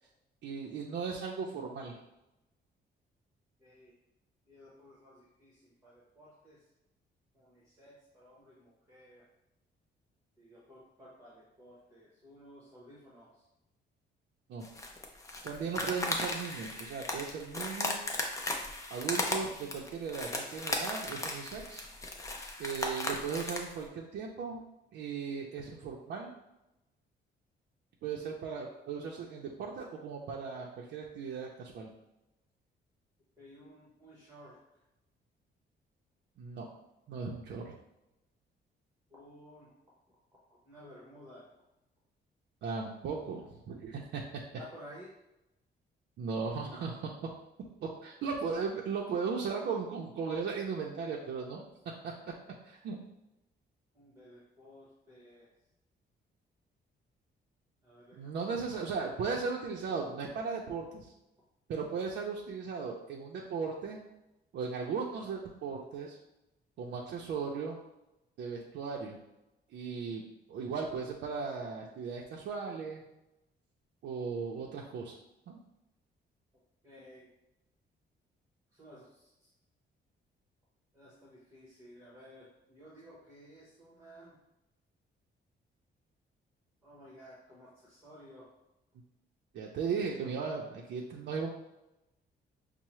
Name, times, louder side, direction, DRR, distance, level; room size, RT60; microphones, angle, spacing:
voice 1, 0.4-2.0 14.5-14.7 15.4-18.0 18.9-21.8 22.6-24.6 24.9-26.4 28.0-31.9 36.4-36.7 37.1-37.7 42.6-44.2 46.2-47.1 47.8-51.6 52.0-52.3 52.6-53.0 58.2-61.1 61.7-64.0 64.5-66.2 66.8-67.8 68.4-69.2 69.7-70.2 70.5-73.0 74.0-75.1 75.5-75.6 89.5-91.5, right 5 dB, 70° right, -2 dB, 0.5 m, -37 dB
voice 2, 3.6-3.9 4.5-6.6 7.3-9.2 10.4-13.5 33.4-34.6 39.1-39.7 40.1-40.2 40.6-41.5 44.5-45.1 48.4-48.6 53.9-55.5 57.8-58.6 76.8-77.3 78.7-79.5 80.9-84.4 86.8-88.5, equal, 15° right, -7 dB, 0.9 m, -55 dB
sound 1, 14.6-23.7, left 2 dB, 15° left, 0.3 m, -36 dB
5.5 x 2.0 x 3.0 m, 0.92 s
cardioid pair, 180°, 19 cm